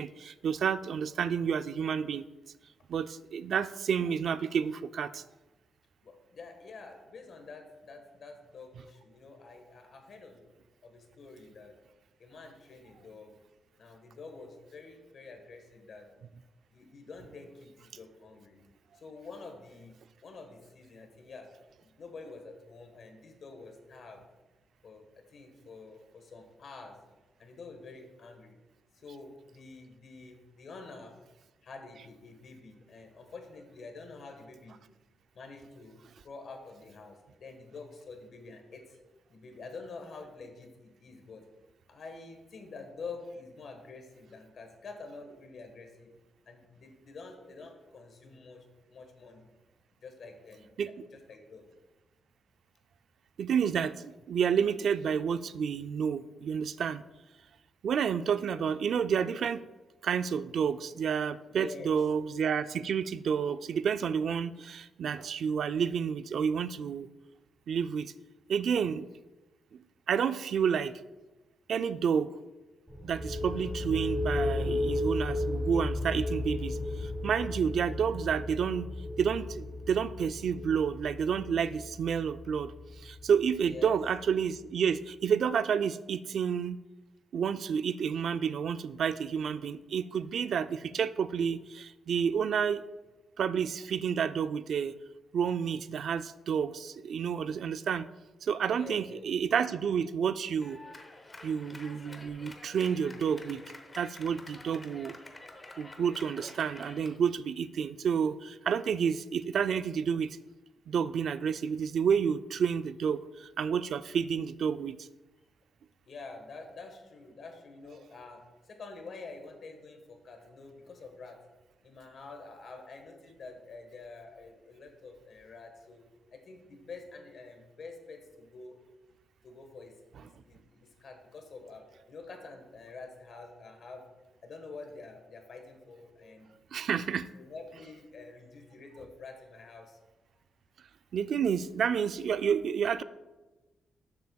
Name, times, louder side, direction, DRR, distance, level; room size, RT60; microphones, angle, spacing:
voice 1, 0.0-2.2 2.9-5.2 50.8-50.9 53.4-57.0 57.8-59.6 60.0-67.1 67.7-68.1 68.5-69.0 69.7-70.9 71.7-72.4 73.0-78.9 79.2-82.7 83.0-86.8 87.3-92.8 93.4-94.9 95.3-98.1 98.4-100.8 101.4-103.6 104.0-105.2 105.8-110.4 110.9-115.1 136.7-137.3 141.1-143.0, right 7 dB, 60° right, 13 dB, 0.3 m, -30 dB
voice 2, 6.0-10.5 10.8-11.7 12.2-13.3 13.8-16.1 16.7-18.6 18.9-21.5 21.8-24.2 24.8-27.0 27.4-28.6 29.0-31.2 31.6-34.8 35.3-39.0 39.3-41.4 41.9-46.1 46.5-49.5 50.0-51.7 61.5-62.0 83.7-84.0 98.7-99.3 116.1-118.4 118.7-121.4 121.8-126.0 126.3-128.8 129.4-134.0 134.4-136.5 137.3-140.0, left 3 dB, 50° left, 4 dB, 1.3 m, -48 dB
sound 1, 72.9-84.4, left 1 dB, 10° right, 1.5 m, -35 dB
Clapping, 100.6-107.2, left 2 dB, 20° left, 0.9 m, -49 dB
13.0 x 7.6 x 2.3 m, 1.1 s
wide cardioid pair, 160°, 0 cm